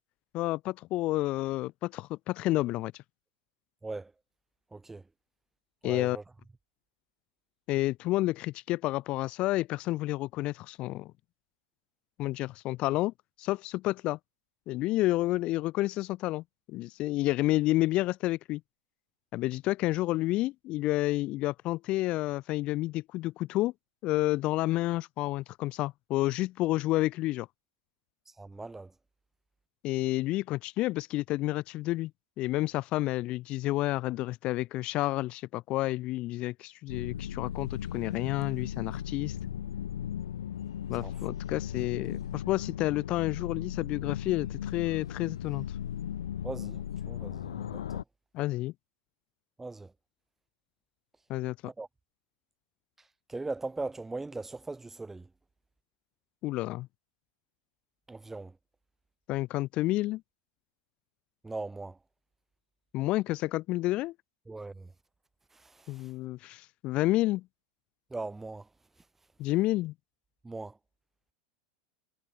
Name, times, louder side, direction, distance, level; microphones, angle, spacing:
voice 1, 0.3-2.9 5.8-6.2 7.7-11.1 12.2-13.1 13.4-14.2 14.7-18.6 19.3-23.7 24.0-27.5 29.8-32.1 32.4-39.4 40.9-45.7 48.3-48.7 51.3-51.6 56.4-56.9 59.3-60.2 62.9-64.1 65.9-67.4 69.4-69.9, left 17 dB, 40° left, 1.0 m, -30 dB
voice 2, 4.7-5.0 5.8-6.2 28.4-28.9 41.0-41.1 46.4-48.0 49.6-49.9 51.6-51.9 53.3-55.3 58.1-58.5 61.4-62.0 64.5-64.9 68.1-68.6 70.4-70.7, right 3 dB, 10° right, 1.3 m, -39 dB
sound 1, 36.9-48.0, left 10 dB, 65° left, 2.3 m, -37 dB
figure-of-eight pair, 85°, 3 cm